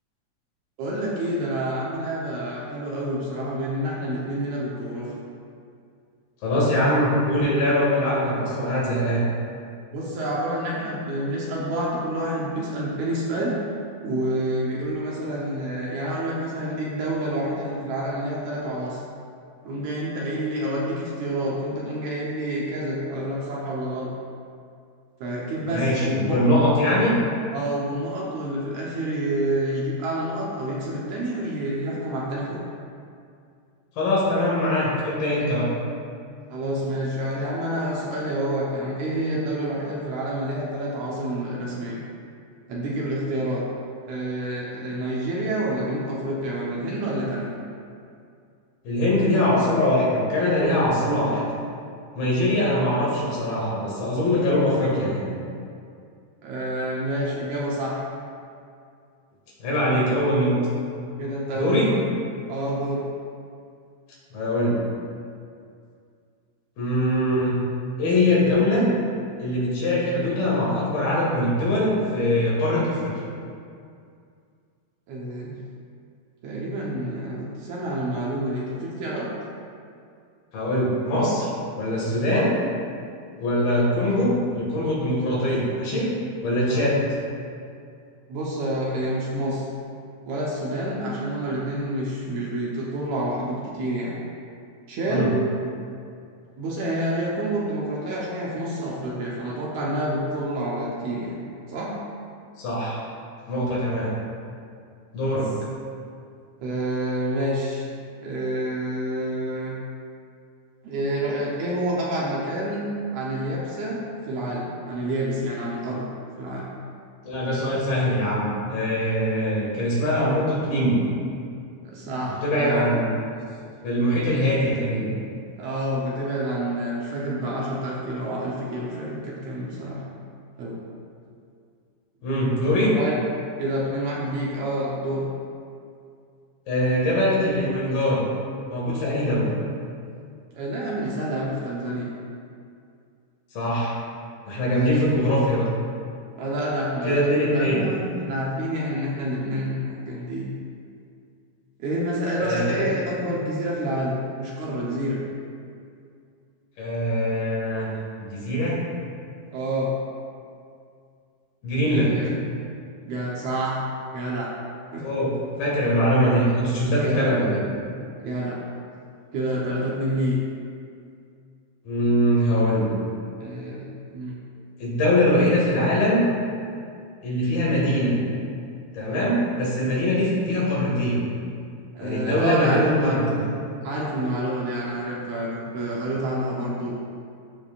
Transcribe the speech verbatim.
بقول لك ايه ده، انا عندي لعبه حلوه قوي بصراحه، بما ان احنا الاتنين لينا في الجغرافيا. خلاص يا عم، قول اللعبة ونلعبها. أنا أصلا قاعد زهقان. بص، هي عباره ان احنا بنسال بعض، كل واحد بيسال التاني سؤال وبيقول له مثلا، آه، يعني اقول لك مثلا ايه الدوله الوحيده اللي في العالم اللي ليها ثلاث عواصم. تقوم جاي انت قايل لي او اديك اختيارات، وانت تقوم جاي قايل لي كذا، اقول لك صح ولا غلط. فكيف بس ماشي، بالنقط. وبالنقط يعني. اه بالنقط، واللي في الاخر ي- يجيب اعلى نقط او يكسب التاني ويحكم على التاني حكم. خلاص تمام معاك، ابدأ أنت بقى. خلاص ماشي، يعني يا عم انا سؤالي اهوت، يا عم ايه هي الدولة الوحيدة اللي في العالم اللي ليها ثلاث عواصم رسمية؟ هديك الاختيارات. آه نيجيريا ولا جنوب افريقيا ولا الهند ولا كندا؟ الهند ليها عاصمة واحدة وكندا ليها عاصمة واحدة. نيجيريا أنا معرفش بصراحة، بس أظن جنوب أفريقيا يعني. آه ماشي، اجابة صح. عيب عليك، أول نقطة. كده انت اول دوري. نقطة. اه دور. هقول لك. مم. إيه هي الدولة اللي بتشارك حدودها مع أكبر عدد من الدول في قارة أفريقيا؟ آه تقريبا انا كنت سامع عن المعلومة دي، طب في اختيارات؟ هقول لك مصر ولا السودان ولا الكونغو الكونغو الديمقراطية، ماشي، ولا اه تشاد؟ بص، آه، هي مش مصر ولا السودان عشان هما الاتنين مش مش بيطلوا على حدود كتير يعني. تشاد. مم. بص، هي هي كونغو الديمقراطية عشان هي في نص أفريقيا، فأنا أتوقع إنها بتطل على كتير يعني، صح؟ صح. نقطة كمان. بس. دورك. آه ماشي. آه إيه رأيك، إيه هو أبعد مكان عن اليابسة في العالم، عن اليابس يعني عن الأرض في العالم؟ لا ده سؤال سهل يا عم، آه كان اسمها نقطة لينجو. صح بتبعد جدع. عن في المحيط الهادي تقريبا. اه بتبعد عن مش فاكر بتاع عشرة آلاف كيلو أو ألف كيلو، مش فاكر كانت كام بصراحة. أوي. امم دوري. طيب كده اتنين واحد ليك، اه دور. آه جبل كليمنجارو موجود في أي دولة؟ آه لا يا عم، دي سهلة يا عم، في تنزانيا. صح. ده احنا جامدين في الجغرافيا بقى. اه لا ده كده احنا اتنين اتنين. ايوه احنا عارفين يعني ان احنا الاتنين جامدين. ايه مثلا، ايه رأيك، آه ايه اكبر جزيرة في العالم، مش قارة، جزيرة؟ آه جزيرة. اه ايه جرينلاند. ايه جا صح جدع. اوه، فاكر المعلومة دي، كنت شفتها في كتاب قبل جدع كده. جدع. كده تلاتة اتنين ليك. امم هقول. اه مم. الدولة الوحيدة في العالم اللي فيها مدينة، تمام، بس المدينة دي فيها قارتين، يعني اه الدولة آه، انا ما بين عارف المعلومة القارتين. دي. عارف المعلومة دي، انا عارفها، كنت قريت عنها برضو.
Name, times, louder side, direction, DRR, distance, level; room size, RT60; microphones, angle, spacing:
voice 1, 0.8-5.1 9.9-13.6 14.0-19.0 19.6-24.1 25.2-26.5 27.5-32.6 36.5-42.0 42.7-43.6 44.1-47.5 56.4-58.1 59.9-60.0 61.2-62.0 62.5-63.1 75.1-75.6 76.4-79.3 86.7-86.9 88.3-89.7 90.3-94.2 94.9-95.4 96.6-101.4 101.7-102.0 105.3-105.4 106.6-107.9 108.2-109.8 110.8-116.1 116.4-116.7 121.8-122.8 125.6-130.0 130.6-130.8 132.6-133.2 133.6-135.3 140.5-142.1 144.9-145.0 146.4-150.5 151.8-155.2 159.5-160.0 161.9-162.3 163.0-163.9 164.1-164.5 164.9-165.3 167.0-167.3 168.2-168.6 169.3-170.4 173.4-174.4 181.9-183.5 183.8-186.9, right 1 dB, 70° right, -5 dB, 1.8 m, -28 dB
voice 2, 6.4-9.2 25.6-27.1 34.0-35.7 48.9-51.4 52.2-55.3 59.6-60.6 61.5-61.9 64.3-64.8 66.8-67.6 68.0-68.9 69.4-73.2 80.5-81.5 81.8-82.5 83.4-86.1 86.4-87.1 95.1-95.3 102.6-103.0 103.5-104.1 105.1-105.5 117.2-121.0 122.4-123.1 123.8-125.1 132.2-133.0 136.7-138.2 138.7-139.5 143.6-143.9 144.5-145.6 147.0-147.8 152.4-152.9 156.8-157.9 158.2-158.8 161.6-162.1 165.0-165.3 165.6-167.7 171.9-173.0 174.8-176.2 177.2-178.2 178.9-181.3 182.0-183.4, left 1 dB, 85° left, -5 dB, 3.7 m, -22 dB
13.5 x 4.8 x 2.4 m, 2.3 s
omnidirectional pair, 4.3 m